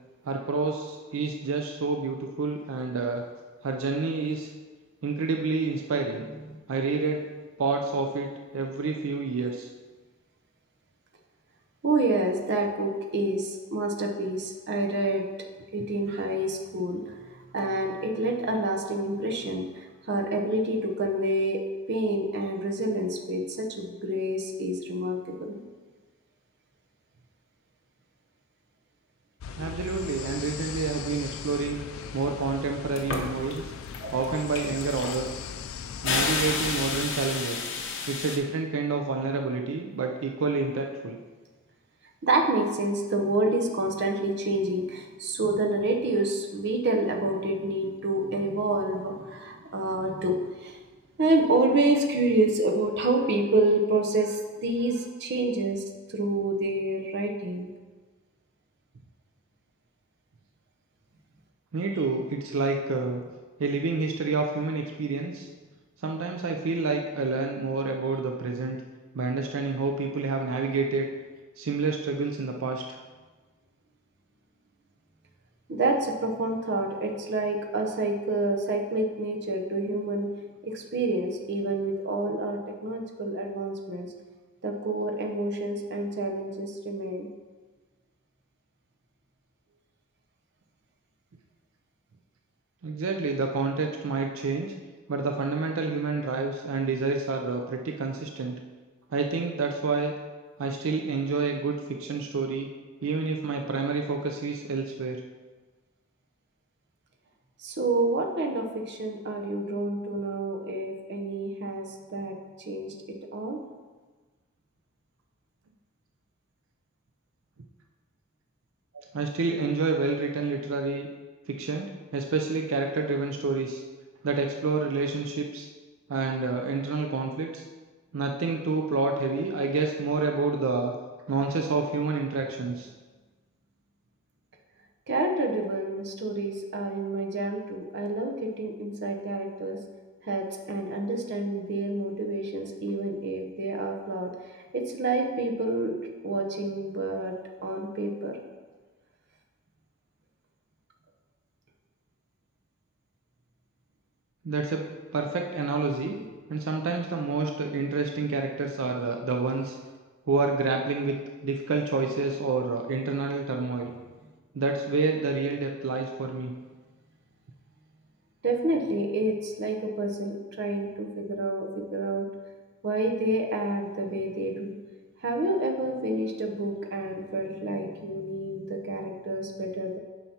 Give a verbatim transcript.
Her prose is just so beautiful, and uh, her journey is incredibly inspiring. I reread parts of it every few years. Oh yes, that book is masterpiece. I read it in high school and it left a lasting impression. Her ability to convey pain and resilience with such a grace is remarkable. Absolutely, and recently I have been exploring more contemporary novels, often by younger authors, navigating modern challenges. It's a different kind of vulnerability, but equally impactful. That makes sense. The world is constantly changing, so the narratives we tell about it need to evolve uh, too. I'm always curious about how people process these changes through their writing. Me too, it's like uh, a living history of human experience. Sometimes I feel like I learn more about the present by understanding how people have navigated similar struggles in the past. That's a profound thought. It's like a cycle, cyclic nature to human experience, even with all our technological advancements. The core emotions and challenges remain. Exactly, the context might change, but the fundamental human drives and desires are uh, pretty consistent. I think that's why I still enjoy a good fiction story, even if my primary focus is elsewhere. So, what kind of fiction are you drawn to now, if any? Has that changed it all? I still enjoy well written literary fiction, especially character driven stories that explore relationships and uh, internal conflicts. Nothing too plot heavy, I guess more about the nuances of human interactions. Character driven stories are in my jam too. I love getting inside characters' heads and understanding their motivations, even if they are flawed. It's like people watching, but on paper. That's a perfect analogy, and sometimes the most interesting characters are uh, the ones who are grappling with difficult choices or uh, internal turmoil. That's where the real depth lies for me. Definitely, it's like a puzzle trying to figure out figure out why they act the way they do. Have you ever finished a book and felt like you knew the characters better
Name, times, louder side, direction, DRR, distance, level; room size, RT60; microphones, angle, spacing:
voice 1, 0.2-3.2 3.6-4.5 5.0-6.2 6.7-7.2 7.6-9.7 29.6-31.8 32.1-33.7 34.1-35.3 36.0-37.7 38.1-41.2 61.7-63.2 63.6-65.5 66.0-68.8 69.1-71.1 71.6-73.0 92.8-94.7 95.1-98.6 99.1-100.1 100.6-102.7 103.0-105.2 119.1-121.1 121.5-123.8 124.2-125.7 126.1-127.6 128.1-130.9 131.3-132.9 154.4-154.8 155.1-156.2 156.5-159.8 160.3-161.2 161.4-163.9 164.5-166.5, right 4 dB, 85° right, 3 dB, 0.5 m, -28 dB
voice 2, 11.8-15.3 15.7-17.2 17.5-21.6 21.9-25.6 34.0-34.1 42.2-50.8 51.2-55.8 56.1-57.7 75.7-80.3 80.6-84.1 84.6-87.3 107.6-112.4 112.7-113.0 113.3-113.6 118.9-119.0 135.1-139.8 140.2-144.3 144.7-145.9 146.2-147.3 147.6-148.4 168.4-172.3 172.8-174.8 175.2-180.0, right 2 dB, 55° right, 2 dB, 0.8 m, -28 dB
sound 1, 29.4-37.1, left 6 dB, 85° left, 0.4 m, -39 dB
sound 2, 33.0-33.6 33.9-38.4, left 4 dB, 65° left, 0.8 m, -30 dB
8.9 x 5.6 x 2.8 m, 1.3 s
head